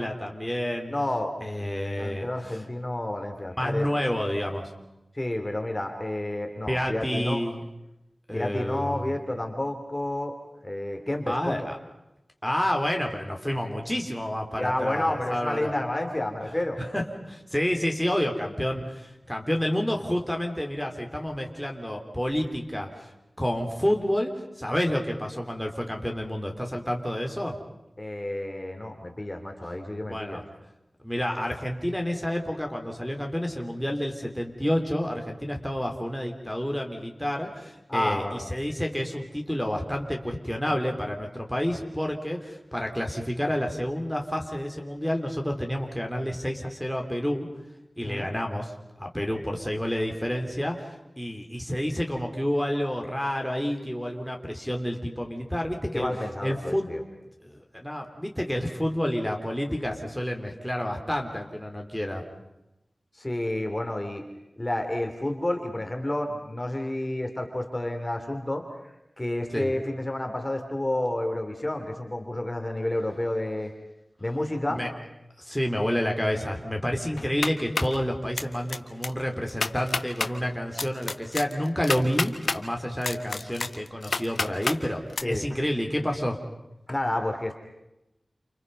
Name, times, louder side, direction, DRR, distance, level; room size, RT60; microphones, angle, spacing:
voice 1, 0.0-0.9 1.4-2.6 3.6-4.7 6.7-7.6 8.3-9.2 11.3-11.8 12.4-15.7 16.9-23.1 23.4-24.3 24.6-27.5 30.1-30.4 31.0-38.2 38.5-47.5 48.0-48.7 49.0-56.1 56.4-56.9 57.4-62.2 69.5-69.7 74.7-74.9 75.4-86.4, equal, 5° left, 2 dB, 3.4 m, -29 dB
voice 2, 0.9-1.3 2.0-4.0 5.1-7.4 8.3-10.3 10.6-11.7 14.5-16.8 28.0-30.4 37.9-38.4 48.0-48.3 55.9-57.0 63.2-64.2 64.6-68.6 69.2-73.7 74.2-74.8 85.2-85.5 86.9-87.6, left 1 dB, 20° left, 4 dB, 3.2 m, -30 dB
sound 1, 77.2-78.0 78.4-78.8 79.0-79.1 79.5-80.3 80.8-82.6 83.0-84.8 85.1-85.2, left 3 dB, 85° left, 1.2 m, -28 dB
29.5 x 29.0 x 5.5 m, 0.92 s
wide cardioid pair, 80°, 0 cm